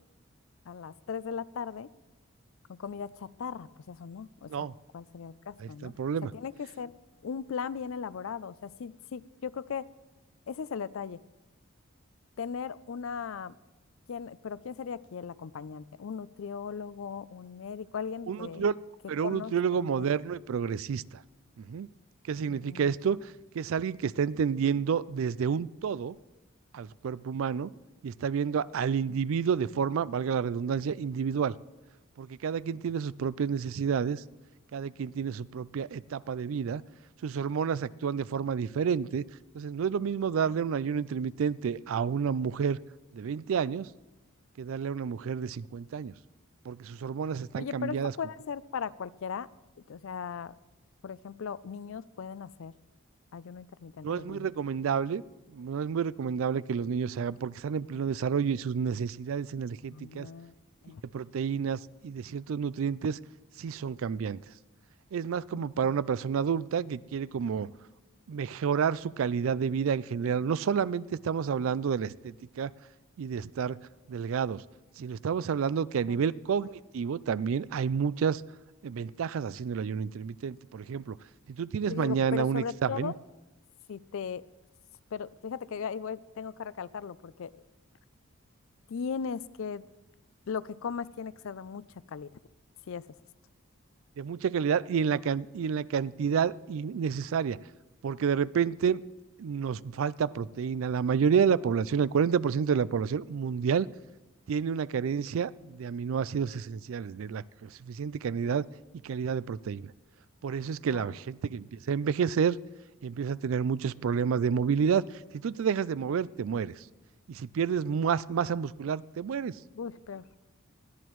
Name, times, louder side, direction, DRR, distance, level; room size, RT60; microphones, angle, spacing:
voice 1, 0.7-1.9 2.7-4.7 4.9-5.9 6.3-6.9 7.2-9.9 10.5-11.2 12.4-13.5 14.1-18.7 19.2-19.5 19.9-20.1 22.5-23.0 29.1-29.2 47.6-49.5 49.9-50.6 51.0-52.7 53.3-54.5 59.9-60.6 60.8-61.0 76.0-76.2 81.9-83.2 83.9-84.4 85.1-87.6 88.9-89.9 90.5-92.3 92.9-93.1 110.9-111.1 119.8-120.3, left 6 dB, 70° left, 18 dB, 0.4 m, -38 dB
voice 2, 5.6-6.3 18.3-18.8 19.1-21.2 21.6-21.9 22.3-26.2 26.7-27.7 28.0-31.6 32.2-34.2 34.7-36.8 37.2-39.2 39.5-42.8 43.1-43.9 44.6-46.1 46.7-48.1 54.0-55.2 55.5-60.3 61.0-63.2 63.6-64.4 65.1-67.7 68.3-72.7 73.2-73.8 74.1-74.6 75.0-78.4 78.8-81.2 81.5-83.1 94.2-97.6 98.0-99.0 99.4-103.9 104.5-108.7 109.0-109.9 110.4-112.6 113.0-116.8 117.3-119.6, right 7 dB, 70° right, 19 dB, 0.3 m, -30 dB
21.0 x 14.0 x 3.1 m, 1.1 s
head